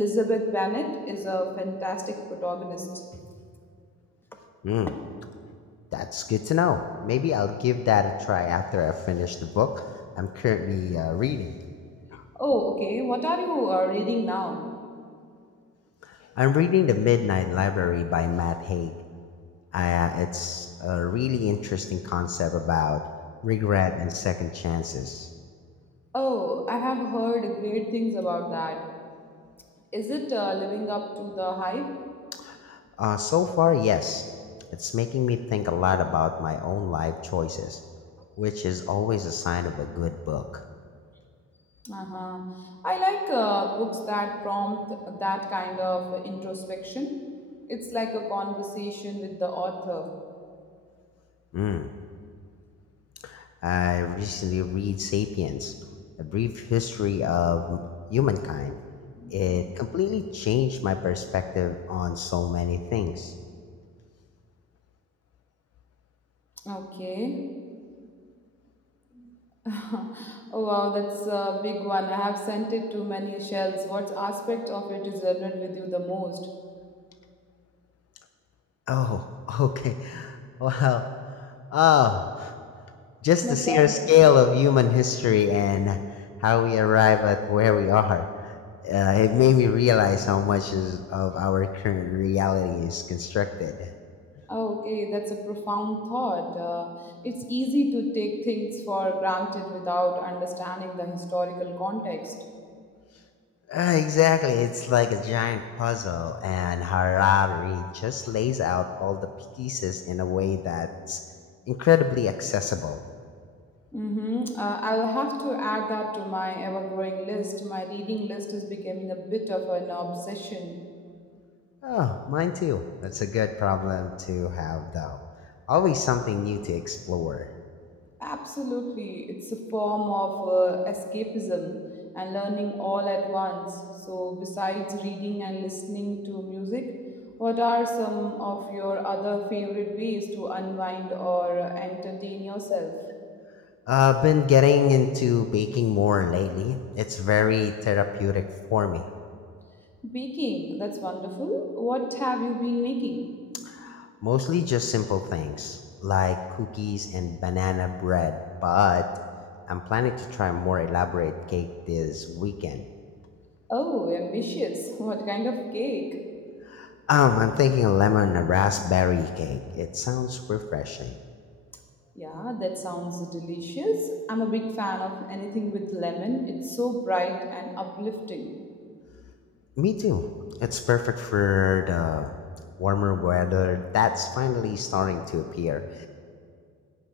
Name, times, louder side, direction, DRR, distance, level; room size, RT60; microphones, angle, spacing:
voice 1, 0.0-2.9 12.4-14.6 26.1-28.8 29.9-31.9 41.8-47.2 47.7-50.1 59.2-59.7 66.6-67.4 69.1-69.3 69.6-76.4 83.4-83.9 94.5-102.3 113.9-120.8 128.2-131.8 132.1-136.9 137.4-142.9 150.0-153.3 163.7-166.1 172.1-178.5, equal, 5° left, 3 dB, 1.5 m, -29 dB
voice 2, 5.9-11.5 12.1-12.2 16.0-18.9 19.7-23.0 23.4-25.3 32.4-34.2 34.8-37.8 38.4-40.6 51.5-51.9 53.2-55.7 56.2-57.8 58.1-58.7 59.3-63.3 78.9-82.5 83.2-88.6 88.8-93.9 103.7-109.2 109.5-111.2 111.7-113.0 121.8-125.2 125.7-127.5 143.9-148.4 148.7-149.0 153.7-159.0 159.7-162.8 166.7-171.2 179.8-180.3 180.6-182.3 182.8-186.1, left 9 dB, 55° left, 10 dB, 0.5 m, -24 dB
11.5 x 5.4 x 8.7 m, 2.2 s
cardioid pair, 90°, 30 cm